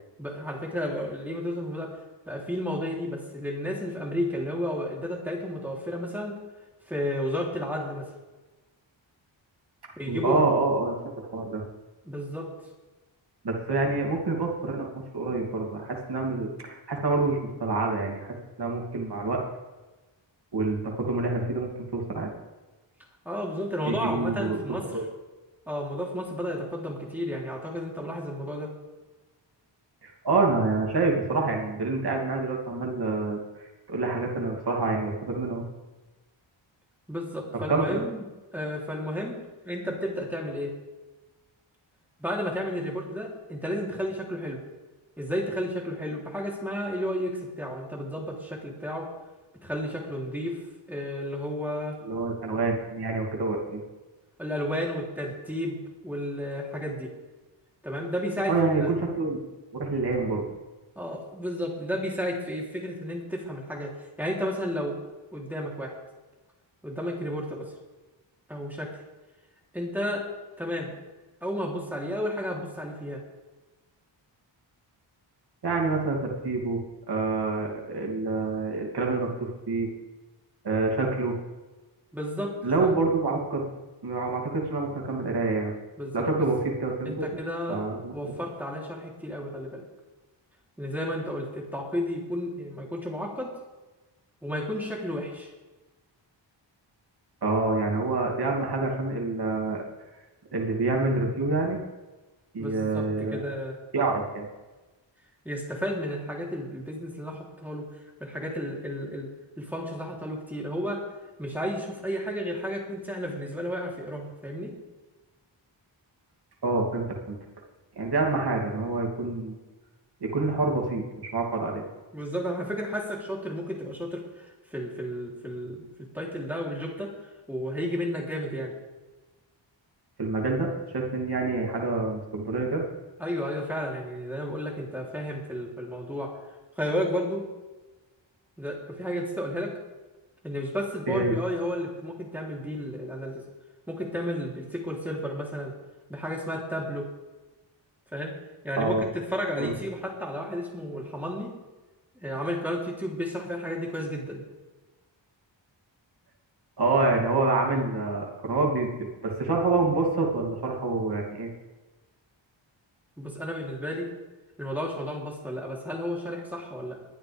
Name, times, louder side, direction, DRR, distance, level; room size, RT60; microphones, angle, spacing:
voice 1, 0.2-2.0 2.3-6.4 6.9-8.1 10.0-10.5 12.0-12.5 13.7-13.9 23.2-24.9 25.7-28.7 37.1-38.2 38.5-40.8 42.2-44.6 45.2-49.1 49.6-52.0 54.4-55.8 56.0-57.1 57.8-58.9 60.9-65.0 65.3-65.9 66.8-67.7 68.5-69.0 69.7-70.3 70.6-70.9 71.4-73.2 82.1-82.9 86.0-86.4 87.0-87.8 88.1-89.8 90.8-93.5 94.4-95.5 102.6-103.8 105.4-107.9 108.2-109.3 109.6-111.0 111.4-114.7 122.1-127.1 127.5-128.7 133.2-136.4 136.8-137.4 138.6-139.8 140.4-143.4 143.9-145.7 146.1-147.1 148.1-148.3 148.6-151.6 152.1-154.4 163.2-164.1 164.6-167.0, equal, 5° right, -3 dB, 3.4 m, -32 dB
voice 2, 10.1-11.6 13.4-19.4 20.5-22.3 23.9-24.6 24.9-25.0 30.0-35.7 37.7-38.0 52.0-53.8 58.5-59.4 59.7-60.4 75.6-79.9 80.6-81.4 82.6-83.7 84.0-85.7 86.1-87.3 87.7-88.1 97.4-99.8 100.5-101.8 102.5-103.4 103.9-104.5 116.6-117.4 118.0-119.5 120.2-121.8 130.2-132.8 141.1-141.4 148.8-149.0 149.6-149.7 156.8-161.5, right 3 dB, 55° right, -1 dB, 2.8 m, -27 dB
21.0 x 11.0 x 3.5 m, 1.2 s
wide cardioid pair, 145°, 46 cm